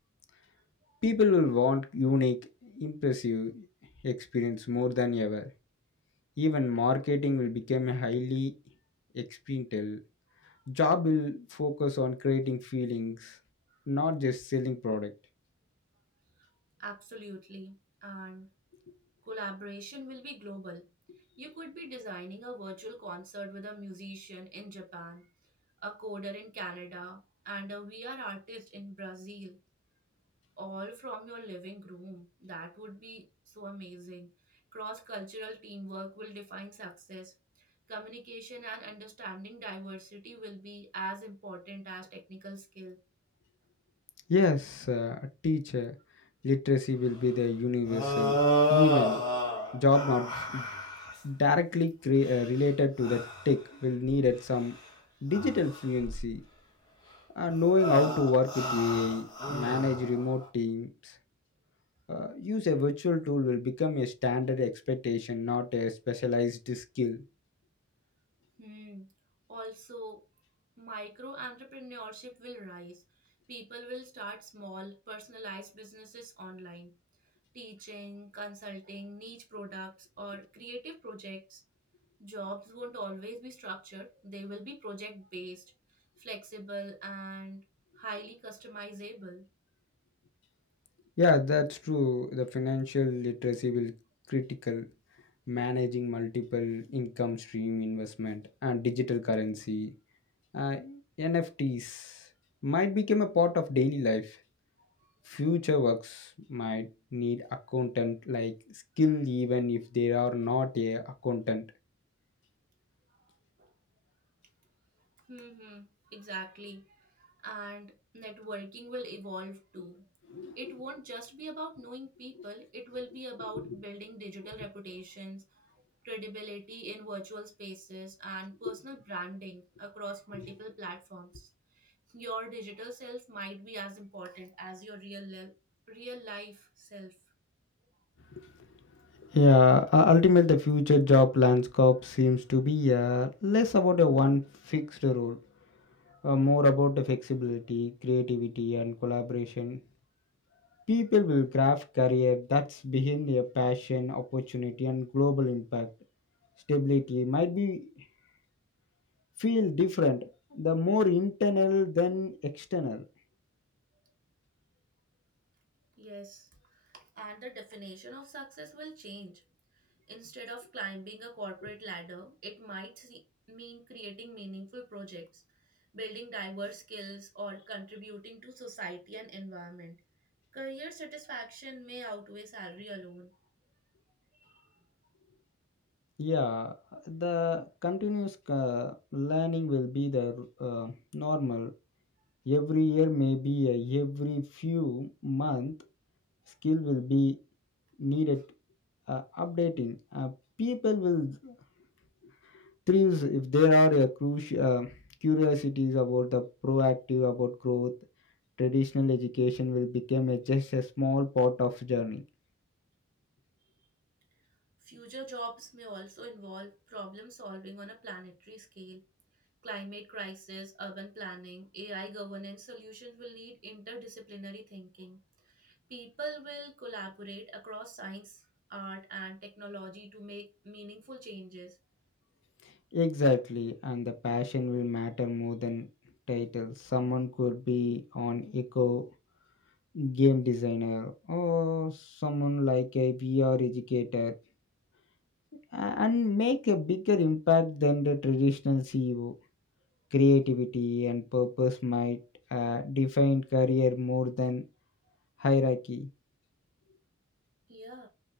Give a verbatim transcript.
People will want unique, impressive experience more than ever. Even marketing will become highly experimental. Job will focus on creating feelings, not just selling product. Absolutely. And collaboration will be global. You could be designing a virtual concert with a musician in Japan, a coder in Canada, and a V R artist in Brazil, all from your living room. That would be so amazing. Cross cultural teamwork will define success. Communication and understanding diversity will be as important as technical skill. Yes, uh, teacher literacy will be the universal. Even job not directly cre- uh, related to the tech will need at some digital fluency. Uh, knowing how to work with A I, manage remote teams, uh, use a virtual tool will become a standard expectation, not a specialized skill. Hmm. Also, micro entrepreneurship will rise. People will start small, personalized businesses online, teaching, consulting, niche products, or creative projects. Jobs won't always be structured, they will be project based, flexible, and highly customizable. Yeah, that's true. The financial literacy will critical managing multiple income stream investment and digital currency. Uh, N F Ts might become a part of daily life. Future works might need accountant like skill even if they are not a accountant. Hmm, exactly. And networking will evolve too. It won't just be about knowing people, it will be about building digital reputations, credibility in virtual spaces, and personal branding across multiple platforms. Your digital self might be as important as your real, li- real life self. Yeah, uh, ultimately, the future job landscape seems to be uh, less about a one fixed role, uh, more about the flexibility, creativity, and collaboration. People will craft career that's behind their passion, opportunity, and global impact. Stability might be feel different, the more internal than external. Yes. And the definition of success will change. Instead of climbing a corporate ladder, it might se- mean creating meaningful projects, building diverse skills, or contributing to society and environment. Career satisfaction may outweigh salary alone. Yeah, the continuous uh, learning will be the uh, normal. Every year, maybe uh, every few month, skill will be needed uh, updating. Uh, people will thrive if there are a crucial uh, curiosities about the proactive about growth. Traditional education will become a, just a small part of journey. Future jobs may also involve problem solving on a planetary scale. Climate crisis, urban planning, A I governance solutions will need interdisciplinary thinking. People will collaborate across science, art, and technology to make meaningful changes. Exactly, and the passion will matter more than titles. Someone could be on eco game designer or someone like a V R educator a- and make a bigger impact than the traditional C E O. Creativity and purpose might uh, define career more than hierarchy. Yeah.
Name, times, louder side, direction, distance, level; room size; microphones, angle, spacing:
voice 1, 1.0-2.4 2.7-3.7 4.0-5.5 6.4-8.5 9.1-10.0 10.7-13.4 13.9-15.1 44.3-45.9 46.4-48.4 48.7-49.2 49.7-50.7 51.2-54.7 55.2-56.4 57.4-60.9 62.1-67.2 91.2-93.9 94.3-94.8 95.5-99.9 100.5-102.2 102.6-104.4 105.3-108.5 109.0-111.6 120.3-120.5 123.7-123.8 139.3-145.4 146.2-149.8 150.9-155.9 156.7-157.9 159.4-163.0 186.2-191.7 192.5-195.7 196.6-197.4 198.0-198.4 199.1-200.3 200.6-201.5 202.9-204.9 205.2-207.9 208.6-212.2 232.9-235.9 236.3-239.0 239.9-244.3 245.7-249.3 250.1-252.2 252.5-254.6 255.4-256.1, left 4 dB, 65° left, 0.5 m, -27 dB
voice 2, 16.8-18.5 19.3-20.8 21.4-25.2 25.8-29.6 30.6-43.0 55.2-55.5 68.6-69.1 69.5-70.2 70.8-73.0 73.5-76.9 77.5-81.6 82.2-85.6 86.2-87.6 88.0-89.4 104.8-105.1 113.3-113.4 113.6-113.7 115.3-120.1 120.6-125.7 126.0-131.5 131.8-135.5 135.9-137.1 146.1-146.2 166.0-169.4 170.1-173.2 173.5-175.4 175.9-179.9 180.5-183.3 184.4-184.6 214.8-219.0 219.6-225.2 225.6-228.4 228.7-231.8 257.7-258.1, right 1 dB, 45° right, 0.8 m, -43 dB
sound 1, 47.9-51.1 52.2-52.6 53.0-53.4 54.0-54.1 54.6-54.8 55.3-56.3 57.5-60.5, left 1 dB, 20° left, 0.9 m, -30 dB
5.0 x 2.1 x 2.3 m
head